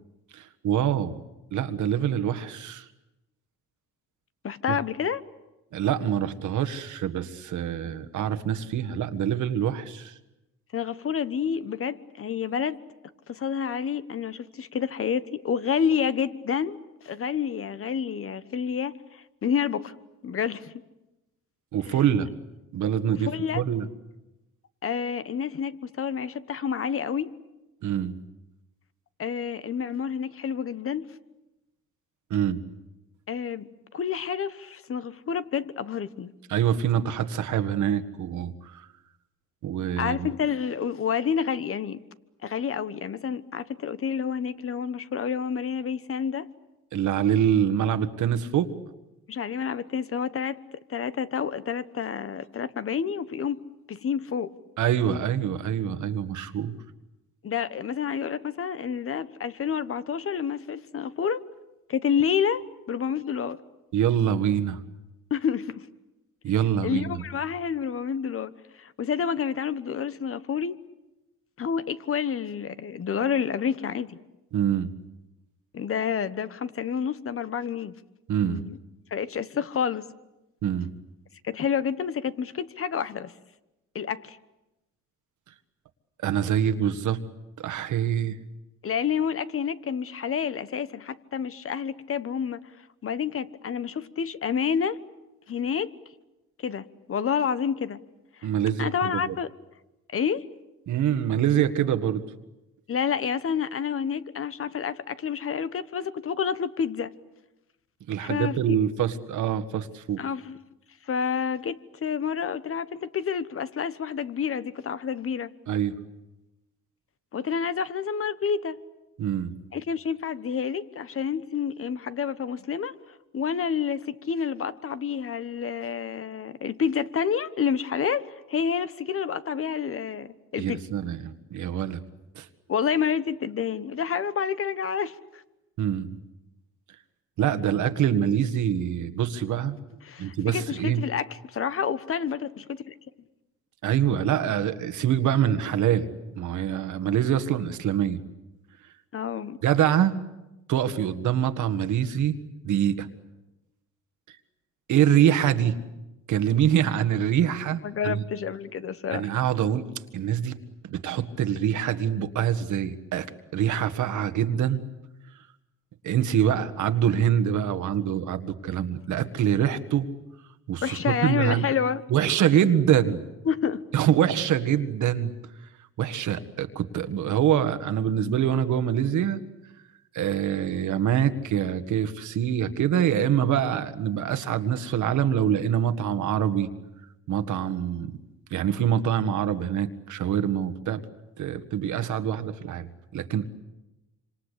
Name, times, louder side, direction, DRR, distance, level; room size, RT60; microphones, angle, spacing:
voice 1, 0.3-1.2 1.5-2.9 4.7-4.8 5.7-10.1 21.7-22.3 22.7-23.9 27.8-28.1 32.3-32.6 36.5-38.9 39.6-40.3 46.9-48.7 54.8-56.8 63.9-64.8 66.4-67.2 74.5-74.9 78.3-78.6 80.6-80.9 86.2-87.2 87.6-88.4 98.4-99.4 100.9-102.2 108.1-110.2 115.7-115.9 119.2-119.5 130.6-132.0 132.4-132.5 135.8-136.1 137.4-139.8 140.2-141.0 143.8-148.2 149.6-150.2 150.7-152.4 152.6-153.1 154.9-155.8 156.3-158.2 159.1-159.8 160.1-160.6 160.8-163.3 163.5-164.8 166.0-170.1 170.7-171.7 172.1-173.2 173.9-175.3 176.0-179.4 180.1-186.7 187.3-188.1 188.5-191.0 191.4-193.5, right 9 dB, 75° right, 10 dB, 1.7 m, -25 dB
voice 2, 4.4-5.2 10.7-12.8 13.3-16.8 17.0-19.9 20.2-20.7 23.3-23.6 24.8-27.3 29.2-31.1 33.3-36.3 40.0-42.0 42.4-46.5 49.3-50.6 50.9-53.6 53.9-54.5 57.4-61.4 61.9-63.6 65.3-65.9 66.8-68.5 68.8-70.8 71.6-74.2 75.7-77.9 78.4-78.8 79.1-80.1 81.4-83.3 83.9-84.4 88.8-92.6 93.0-95.0 95.5-95.9 96.6-98.0 98.8-99.5 100.1-100.4 102.9-107.1 108.2-108.8 110.2-110.6 111.1-115.5 117.3-118.8 119.7-122.9 123.3-130.8 132.7-135.4 140.0-142.9 149.1-149.6 157.8-159.3 170.8-172.0 173.4-173.8, left 7 dB, 45° left, 15 dB, 1.2 m, -29 dB
26.5 x 26.5 x 8.4 m, 0.97 s
cardioid pair, 90°, 30 cm